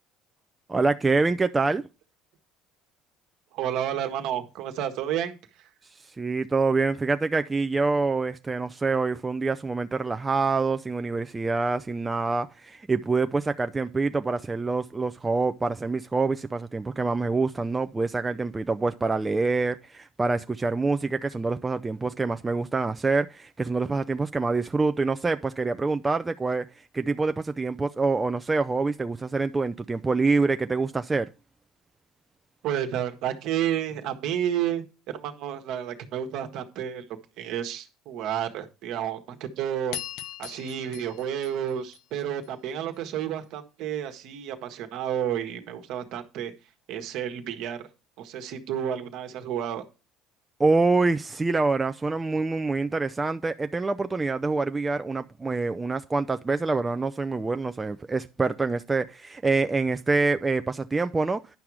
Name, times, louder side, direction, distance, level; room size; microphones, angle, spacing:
voice 1, 0.7-1.8 6.2-26.7 26.9-31.3 50.6-61.4, right 3 dB, 20° right, 0.5 m, -26 dB
voice 2, 3.5-5.7 32.6-40.0 40.4-46.5 46.9-47.8 48.2-49.8, right 10 dB, 65° right, 1.3 m, -31 dB
sound 1, 39.9-42.5, left 11 dB, 65° left, 0.7 m, -40 dB
10.5 x 5.9 x 4.6 m
hypercardioid pair, 65°, 0 cm